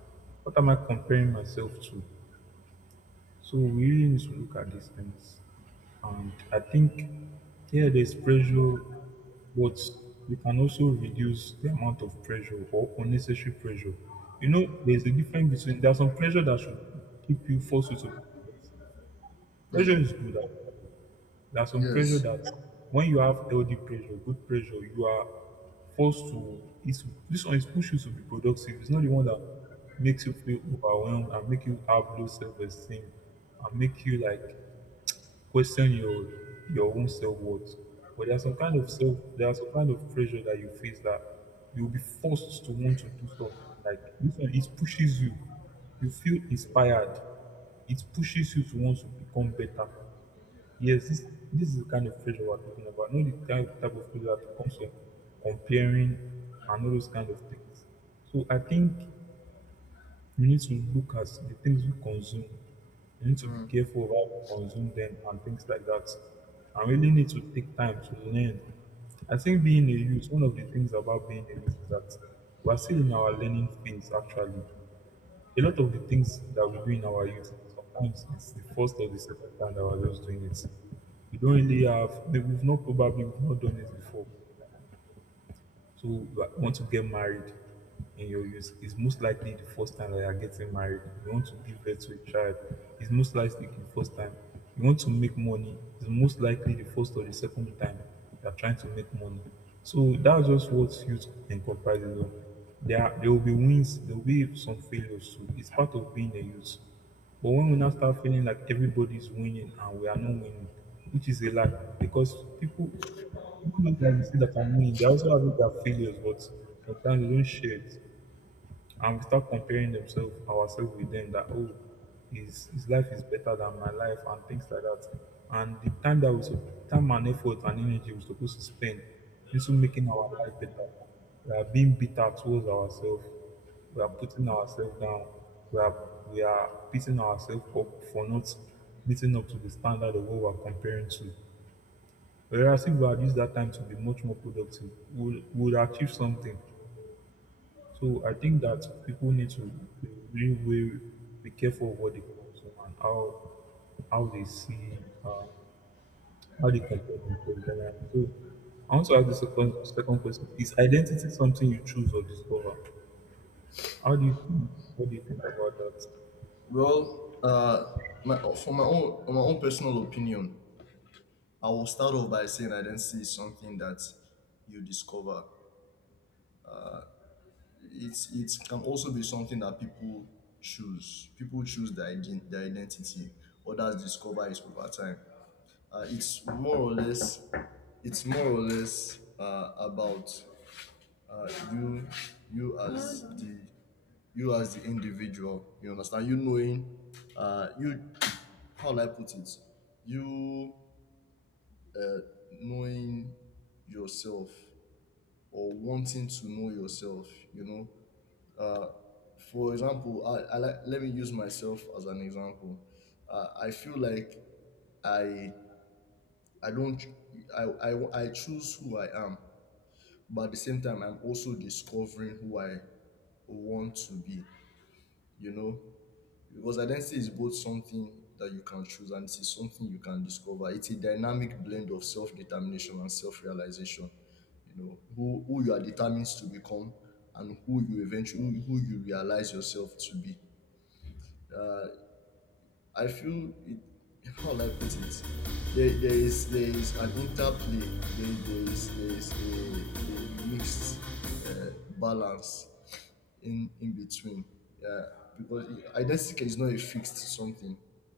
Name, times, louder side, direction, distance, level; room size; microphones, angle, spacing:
voice 1, 0.5-2.0 3.4-5.3 6.0-7.1 7.7-8.8 9.5-10.0 10.3-14.0 14.4-16.8 17.3-18.1 19.7-20.5 21.5-22.4 22.9-25.3 26.0-29.4 30.0-33.1 33.6-34.4 35.5-37.6 38.2-41.2 41.7-43.5 43.8-45.3 46.0-47.1 47.9-49.0 49.3-49.9 50.8-51.2 51.5-54.9 55.4-56.2 56.7-57.4 58.3-58.9 60.4-62.5 63.2-66.2 66.7-68.6 69.3-72.0 72.6-74.6 75.6-77.4 77.9-78.5 78.8-80.7 81.3-84.2 86.0-87.4 88.2-92.6 93.0-94.4 94.8-98.0 98.4-99.4 99.9-102.3 102.8-106.8 107.4-110.7 111.1-112.9 113.6-116.5 116.9-117.8 119.0-121.8 122.3-125.0 125.5-126.6 126.9-129.0 129.5-130.9 131.4-133.2 133.9-135.3 135.7-135.9 136.3-137.9 138.1-138.5 139.1-141.3 142.5-146.6 148.0-148.8 149.1-151.0 151.4-153.3 154.1-155.5 156.6-158.3 158.9-162.8 164.0-164.7 165.0-165.9, right 3 dB, 45° right, 0.5 m, -28 dB
voice 2, 14.1-14.5 17.8-19.1 19.7-20.0 21.7-22.2 29.9-30.0 33.7-33.8 38.0-38.3 42.9-43.9 45.6-46.1 46.6-46.8 49.4-49.5 50.5-50.8 56.6-56.8 59.4-59.5 63.4-63.7 75.3-75.6 76.6-76.7 77.2-77.3 78.3-78.4 78.6-78.8 80.8-80.9 83.8-84.0 109.7-109.8 112.8-113.7 114.0-114.2 114.6-114.7 114.9-115.0 116.8-117.0 129.4-129.9 134.0-134.1 145.3-145.5 146.8-147.2 147.8-148.0 154.9-155.6 156.2-157.0 157.3-157.7 163.7-164.2 165.5-165.7 166.7-170.6 171.1-171.2 171.6-174.1 174.7-175.5 176.6-177.1 177.8-180.3 180.6-183.3 183.7-185.5 185.9-187.7 188.0-190.9 191.3-193.7 194.3-198.4 198.8-199.6 200.1-200.8 201.9-203.4 203.9-204.6 205.5-207.9 208.6-209.0 209.5-212.8 213.3-214.3 215.0-215.5 216.6-219.4 220.1-222.9 223.5-224.6 225.4-225.8 226.5-234.1 234.7-236.9 237.3-240.4 241.0-241.2 241.5-242.0 242.9-243.8 244.2-245.2 245.5-251.0 251.4-253.1 253.4-254.4 254.8-257.8, left 4 dB, 60° left, 0.5 m, -34 dB
sound 1, 244.4-251.6, left 1 dB, 10° left, 2.1 m, -36 dB
26.0 x 17.0 x 8.9 m
head